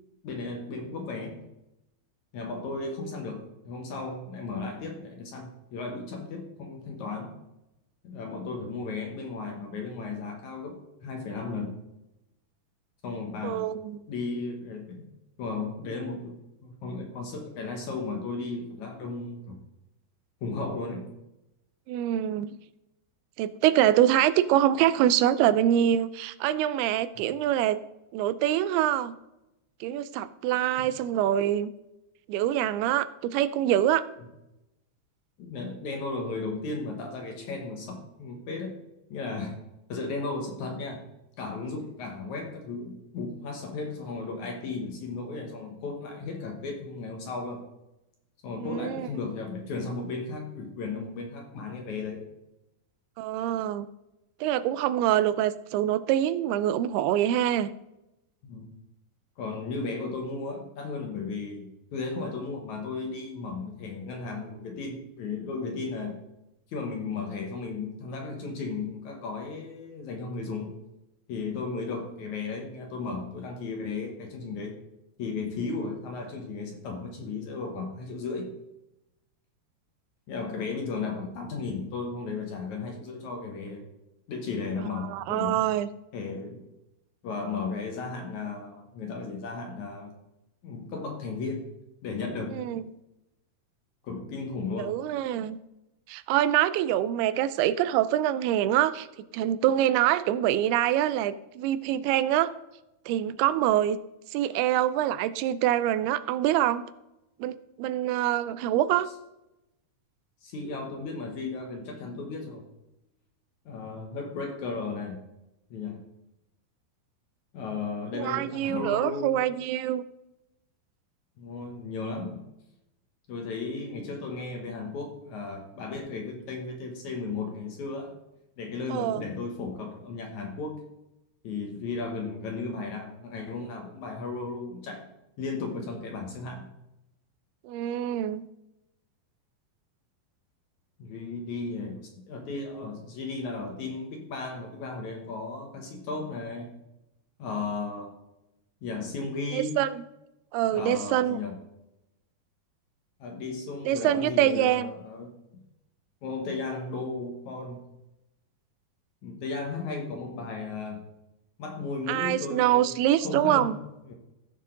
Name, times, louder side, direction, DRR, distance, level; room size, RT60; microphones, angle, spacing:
voice 1, 0.2-1.4 2.3-7.4 8.0-11.8 13.0-13.7 14.1-15.1 15.4-19.6 20.4-21.1 27.2-27.3 30.8-30.9 35.4-38.8 39.1-39.6 39.9-41.1 41.4-47.7 48.4-52.3 58.4-58.7 59.4-66.2 66.7-70.8 71.3-74.8 75.2-78.6 80.3-83.9 84.3-85.7 86.1-86.7 87.2-90.2 90.6-91.7 92.0-92.6 94.0-95.0 110.4-112.7 113.7-115.2 115.7-116.0 117.5-119.4 121.4-122.4 123.3-128.2 128.6-130.9 131.4-135.1 135.4-136.7 141.0-146.8 147.4-148.1 148.8-149.9 150.7-151.6 153.2-155.4 156.2-157.9 159.2-161.1 161.6-162.9 163.2-164.1, left 3 dB, 65° left, 3 dB, 2.1 m, -35 dB
voice 2, 13.4-14.0 21.9-22.5 23.4-27.8 28.1-29.2 29.8-31.7 32.3-34.1 48.6-49.1 53.2-53.9 54.4-57.7 85.1-85.9 92.5-92.8 94.8-95.6 96.1-102.5 103.1-104.0 104.3-106.8 107.4-109.1 118.1-120.0 128.9-129.2 137.6-138.5 149.5-149.9 150.5-151.4 153.9-154.9 162.1-163.8, right 12 dB, 90° right, 15 dB, 2.6 m, -25 dB
15.0 x 6.5 x 3.8 m, 0.91 s
omnidirectional pair, 4.5 m